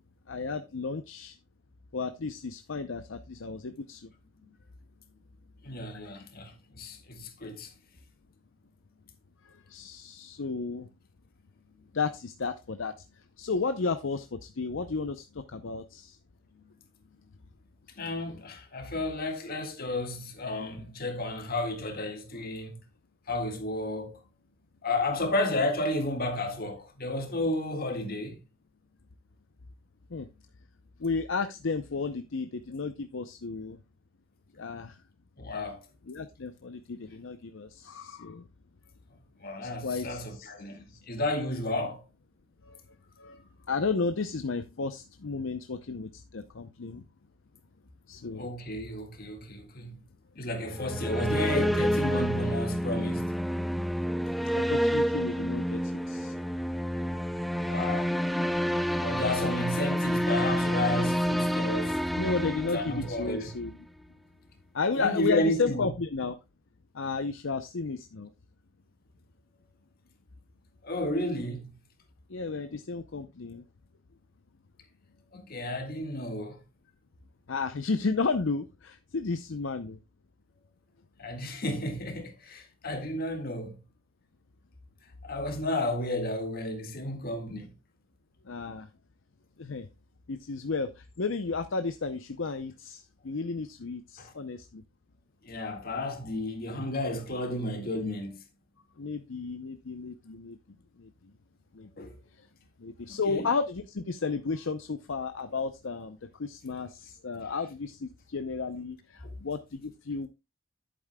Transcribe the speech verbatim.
I had lunch, but at least it's fine that at least I was able to. Yeah, yeah, yeah. It's it's great. So that is that for that. So what do you have for us for today? What do you want us to talk about? Um, I feel let's let's just um check on how each other is doing, how is work. I, I'm surprised they're actually even back at work. There was no holiday. Hmm. We asked them for holiday, they did not give us. So uh, Wow, we asked them for holiday, they did not give us. So wow, it's that's quite. that's surprising. Is that usual? I don't know. This is my first moment working with the company, so Okay, okay, okay, okay. It's like a first year. Was there a thirty month bonus promised? unfortunately we did not get it. Wow. Or there are some incentives, perhaps rice, foodstuffs No, they did not give that it not to us. always. So I They will, didn't give we you are in the same anything. company now. Uh, you should have seen it now. Oh, really? Yeah, we're in the same company. Okay, I didn't know. Ah, you did not know. See this man. I did, I did not know. I was not aware that we were in the same company. Ah, it is well. Maybe you after this time you should go and eat. You really need to eat, honestly. Yeah, perhaps the, the hunger is clouding my judgment. Maybe, maybe, maybe, maybe, maybe, maybe, maybe. So, Okay. how did you see the celebration so far about um, the Christmas? Uh, how did you see it generally? What do you feel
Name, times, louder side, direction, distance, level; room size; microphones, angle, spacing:
voice 1, 0.3-1.4 1.9-4.1 6.0-6.1 9.4-10.9 11.9-16.2 30.1-30.3 31.0-33.8 34.6-35.0 36.1-38.4 39.6-40.5 40.9-41.0 42.6-42.8 43.2-43.4 43.7-47.1 48.1-48.5 54.5-56.4 59.5-59.6 62.2-63.8 64.7-66.4 66.9-68.3 72.3-73.6 77.5-80.0 88.4-88.9 89.6-89.9 90.3-94.8 99.0-100.6 101.0-101.1 101.7-101.9 102.8-110.3, left 4 dB, 65° left, 0.6 m, -33 dB
voice 2, 5.6-7.7 18.0-22.8 23.3-24.2 24.8-28.4 35.4-35.8 39.4-42.0 48.3-50.0 50.4-53.3 57.5-58.1 59.0-62.0 62.7-63.5 65.0-65.9 70.8-71.7 75.3-76.6 81.2-83.8 85.2-87.7 94.2-94.3 95.4-98.4 102.0-102.1 103.1-103.5 109.2-109.4, left 1 dB, 45° left, 1.9 m, -32 dB
sound 1, 50.6-63.5, equal, ahead, 0.5 m, -29 dB
11.0 x 8.6 x 2.2 m
head